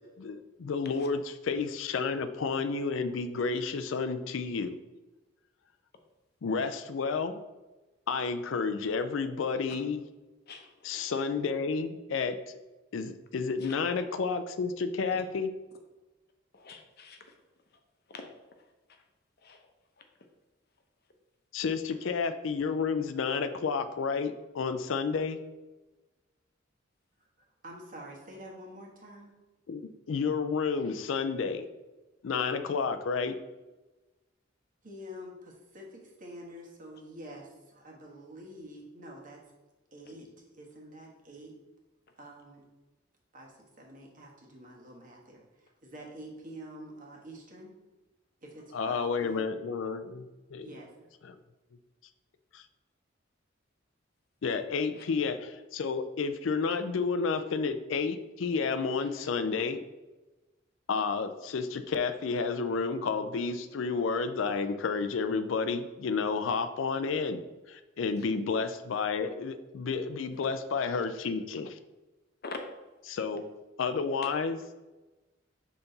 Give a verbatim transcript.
the Lord's face shine upon you and be gracious unto you. Rest well. I encourage everybody Sunday at, is, is it nine o'clock, Sister Kathy? Sister Kathy, your room's nine o'clock, right, on Sunday? I'm sorry, say that one more time. Your room, Sunday, nine o'clock, right? P M Pacific Standard, so yes, I believe, no, that's eight. Isn't that eight? Um, five, six, seven, eight. I have to do my little math here. Is that eight P M uh, Eastern? If it's Oh, uh, wait a minute. Uh, eight, yes. Seven, six. Yeah, eight P M So if you're not doing nothing at eight P M on Sunday, uh, Sister Kathy has a room called These Three Words. I encourage everybody, you know, hop on in and be blessed by be, be blessed by her teaching. So otherwise,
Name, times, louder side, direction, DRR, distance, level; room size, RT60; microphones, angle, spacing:
voice 1, 0.2-4.8 6.4-7.4 8.1-10.0 10.8-12.4 12.9-15.5 21.5-25.4 29.7-31.7 32.2-33.4 48.7-50.2 50.5-50.7 51.3-51.4 52.5-52.6 54.4-59.8 60.9-67.4 67.7-71.8 73.1-73.4 73.8-74.6, left 5 dB, 80° left, 10 dB, 0.4 m, -31 dB
voice 2, 10.5-11.1 13.6-13.7 15.1-15.2 16.5-17.2 18.1-18.3 19.4-19.6 40.1-40.2 66.4-66.6 68.2-68.3 70.3-70.4 72.4-72.6, left 4 dB, 55° left, 4 dB, 0.8 m, -45 dB
voice 3, 27.2-29.4 34.8-39.4 39.9-41.5 42.2-42.6 43.3-47.7 48.4-49.6 50.6-51.1, equal, 45° right, -1 dB, 1.4 m, -47 dB
5.7 x 4.2 x 3.9 m, 1.1 s
head